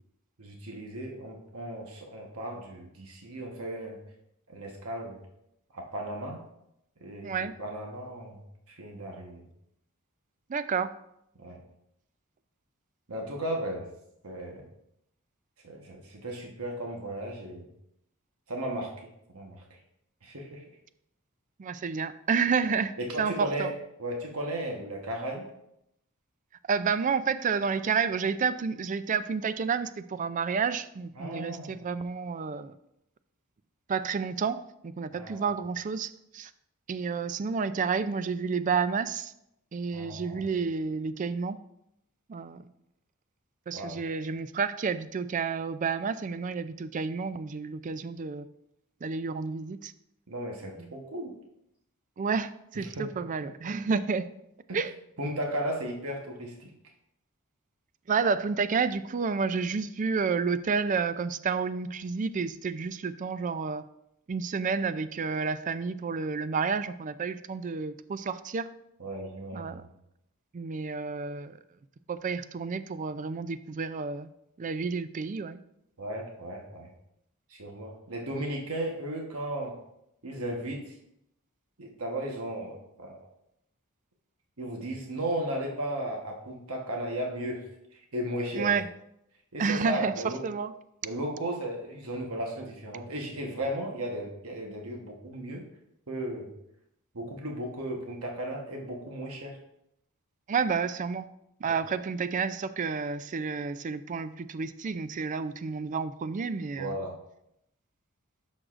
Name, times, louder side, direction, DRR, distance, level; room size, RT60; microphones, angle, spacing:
voice 1, 0.4-4.0 4.5-5.2 5.7-6.4 7.0-8.4 8.7-9.5 11.4-11.6 13.1-13.9 14.2-14.6 15.6-17.7 18.5-18.9 19.3-19.6 20.2-20.6 23.0-23.7 24.0-25.5 31.2-31.8 35.1-35.5 39.9-40.4 43.7-44.0 50.3-51.3 52.7-53.1 54.7-54.8 55.2-56.7 69.0-69.8 76.0-76.9 77.5-79.8 80.2-80.9 81.8-83.2 84.6-87.6 87.9-88.7 89.5-90.4 91.0-95.6 96.1-96.5 97.1-99.6 101.7-101.8 106.8-107.1, right 1 dB, 85° right, 1 dB, 1.2 m, -35 dB
voice 2, 7.2-7.6 10.5-10.9 21.6-23.7 26.7-32.8 33.9-36.5 36.9-39.3 39.7-41.6 42.3-42.7 43.7-48.5 49.0-49.9 50.8-50.9 52.2-54.3 54.7-54.9 58.1-63.9 64.3-68.7 69.5-69.8 70.5-71.6 72.1-74.3 74.6-75.6 88.6-88.9 89.6-90.7 100.5-101.3 101.6-107.0, right 5 dB, 35° right, 14 dB, 0.3 m, -30 dB
11.0 x 6.4 x 2.5 m, 0.80 s
head